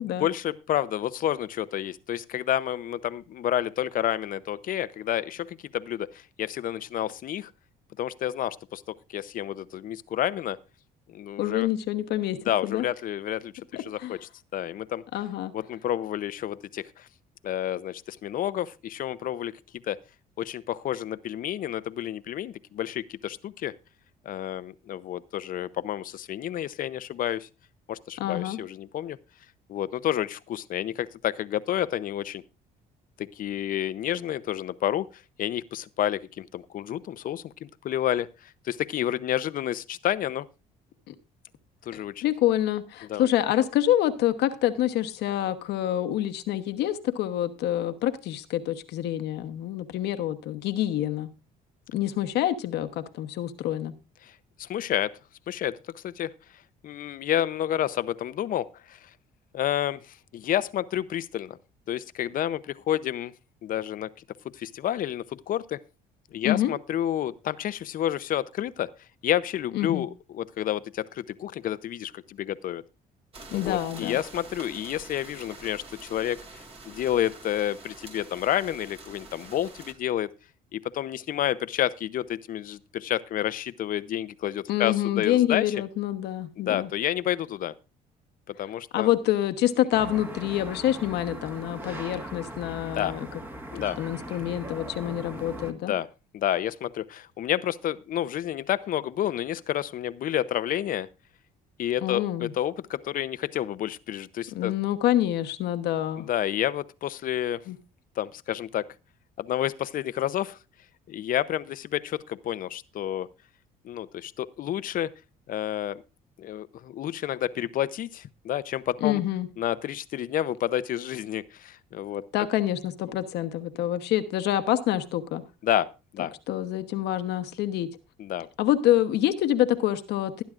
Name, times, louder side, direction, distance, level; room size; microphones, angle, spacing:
voice 1, 0.0-7.5 8.0-8.8 9.1-10.6 11.1-11.7 12.4-14.2 14.5-15.0 15.5-17.1 17.4-19.5 19.9-20.0 20.4-23.7 24.3-27.5 27.9-29.2 29.7-32.4 33.2-35.1 35.4-40.5 41.9-42.2 43.1-43.3 54.2-54.3 54.6-55.1 55.5-56.3 56.8-59.1 59.5-61.6 61.9-63.3 63.6-64.1 64.5-65.8 66.3-68.9 69.2-72.8 73.5-76.4 76.9-80.3 80.7-85.7 86.6-87.7 88.5-89.1 92.9-93.1 93.7-94.0 95.3-96.1 96.3-101.1 101.8-104.7 106.2-107.6 108.2-108.9 109.4-110.6 111.1-113.3 113.8-115.1 115.5-116.0 116.4-119.2 119.6-122.2 125.6-126.3 128.2-128.5, left 11 dB, 55° left, 0.7 m, -30 dB
voice 2, 11.4-12.8 13.7-14.1 15.1-15.5 28.2-28.6 41.1-41.2 41.9-51.3 51.9-53.9 66.4-66.7 69.7-70.0 73.5-74.2 84.7-86.9 88.9-93.3 94.0-95.9 102.0-102.5 104.5-106.3 107.7-107.8 119.0-119.5 122.3-125.4 126.5-127.9 128.6-130.4, left 12 dB, 80° left, 1.1 m, -26 dB
sound 1, 73.3-79.9, right 3 dB, 35° right, 2.7 m, -46 dB
sound 2, 89.9-95.7, right 1 dB, 10° right, 1.5 m, -40 dB
19.5 x 10.5 x 2.5 m
cardioid pair, 110°, 17 cm